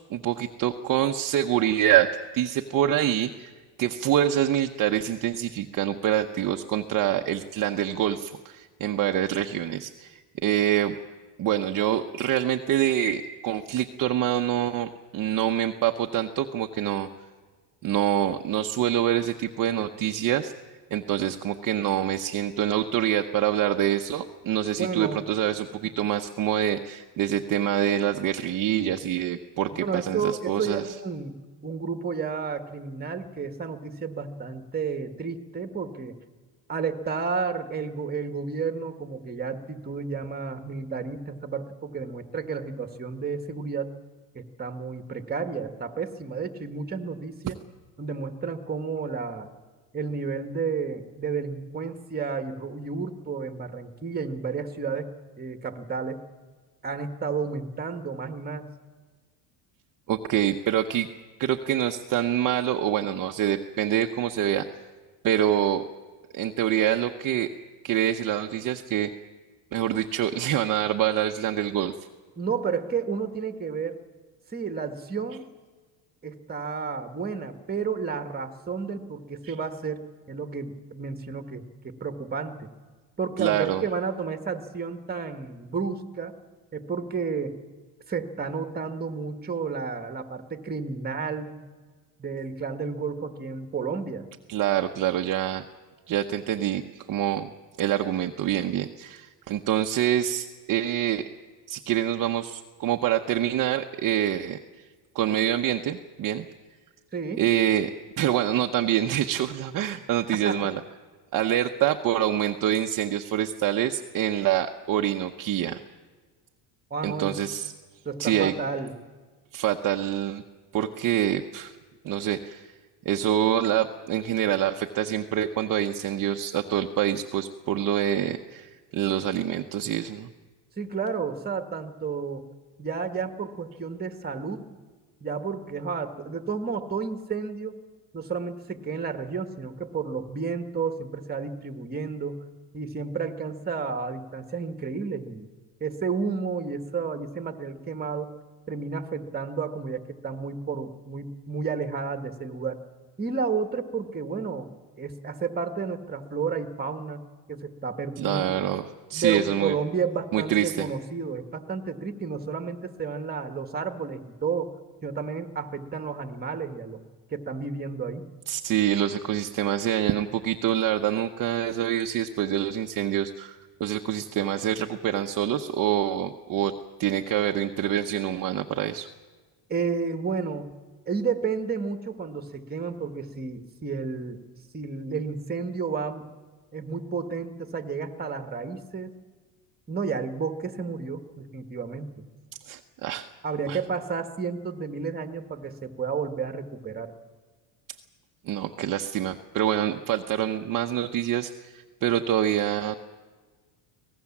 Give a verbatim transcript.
un poquito con seguridad. Dice por ahí que fuerzas militares intensifican operativos contra el Clan del Golfo en varias regiones. Eh, bueno, yo realmente de conflicto armado no, no me empapo tanto, como que no, no, no suelo ver ese tipo de noticias, entonces como que no me siento en la autoridad para hablar de eso. No sé si tú de Bueno, pronto sabes un poquito más como de, de ese tema de las guerrillas y de por qué bueno, pasan esas esto, esto ya es cosas. un, un grupo ya criminal, que esa noticia es bastante triste porque al estar el, go- el gobierno como que ya actitud ya más militarista, esta parte es porque demuestra que la situación de seguridad está muy precaria, está pésima. De hecho, hay muchas noticias donde muestran cómo la, el nivel de, de delincuencia y, ro- y hurto en Barranquilla y en varias ciudades eh, capitales han estado aumentando más y más. Ok, pero aquí creo que no es tan malo, o bueno, no sé, depende de cómo se vea, pero en teoría lo que quiere decir la noticia es que, mejor dicho, le van a dar bala al Island del Golfo. No, pero es que uno tiene que ver, sí, la acción está buena, pero la razón del por qué se va a hacer es lo que menciono que, que es preocupante. Porque al ver Claro, que van a tomar esa acción tan brusca, es porque se está notando mucho la, la parte criminal del clan del Golfo aquí en Colombia. claro, claro, ya, ya te entendí como el argumento, bien, bien. Entonces, eh, si quieres nos vamos como para terminar eh, con medio ambiente, bien. Sí, Eh, pero bueno, no tan bien, de hecho, la, la noticia es mala. Alerta por aumento de incendios forestales en la Orinoquía. ah, no, eso, Entonces, eso está sí, hay fatal. fatal porque, pf, no sé, eso la, en general afecta siempre cuando hay incendios a todo el país, pues por lo de los alimentos y eso, ¿no? Sí, claro, o sea, tanto ya, ya por cuestión de salud, ya porque, ajá, de todos modos, todo incendio no solamente se queda en la región, sino que por los vientos siempre se va distribuyendo y siempre alcanza a distancias increíbles. Y ese humo y, eso, y ese material quemado termina afectando a comunidades que están muy, por, muy, muy alejadas de ese lugar. Y la otra es porque, bueno, es, hace parte de nuestra flora y fauna que se está perdiendo Claro, de sí, lo eso que es muy, Colombia es muy bastante triste. conocido, es bastante triste y no solamente se van la- los árboles y todo, sino también afectan los animales y a los que están viviendo ahí. Sí, los ecosistemas se dañan un poquito. La verdad nunca he sabido si después de los incendios los ecosistemas se recuperan solos o, o tiene que haber intervención humana para eso. Eh, bueno, ahí depende mucho cuando se queman, porque si, si el, si el incendio va, es muy potente, o sea, llega hasta las raíces, no, ya el bosque se murió, definitivamente. Ah, Habría que bueno, pasar cientos de miles de años para que se pueda volver a recuperar. no, qué lástima. Pero bueno, faltaron más noticias, pero todavía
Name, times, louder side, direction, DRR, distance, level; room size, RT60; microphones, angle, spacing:
voice 1, 0.1-2.1 2.3-3.5 3.8-10.9 11.4-17.1 17.8-20.5 20.9-30.8 60.1-61.1 61.4-64.7 65.2-65.8 66.3-67.5 67.8-69.1 69.7-71.9 79.4-79.5 83.4-83.8 94.5-95.6 96.1-97.5 97.8-101.3 101.7-104.6 105.1-106.5 107.4-107.9 108.2-110.8 111.3-115.8 117.0-117.7 118.2-118.5 119.5-120.4 120.7-121.7 122.0-122.7 123.0-130.3 158.2-158.8 159.1-159.8 160.3-160.9 168.5-176.7 177.0-179.1 192.7-193.3 193.7-193.8 198.5-203.0, right 11 dB, 40° right, 4 dB, 1.0 m, -26 dB
voice 2, 24.8-25.2 29.8-36.2 36.7-43.9 44.3-47.6 48.0-49.5 49.9-56.2 56.8-58.8 72.4-74.0 74.5-75.5 76.2-82.7 83.2-86.3 86.7-87.6 88.1-91.6 92.2-94.3 107.1-107.4 110.4-110.7 116.9-117.4 118.1-118.9 130.8-132.4 132.8-134.7 135.2-137.8 138.1-142.4 142.7-145.5 145.8-148.4 148.7-152.8 153.2-154.7 155.0-158.7 159.1-164.7 165.0-167.0 167.3-168.3 179.7-180.7 181.1-184.4 184.7-186.3 186.7-189.2 189.9-192.2 193.4-197.1, right 5 dB, 20° right, 9 dB, 1.7 m, -31 dB
25.0 x 18.5 x 7.3 m, 1.4 s
cardioid pair, 130°, 49 cm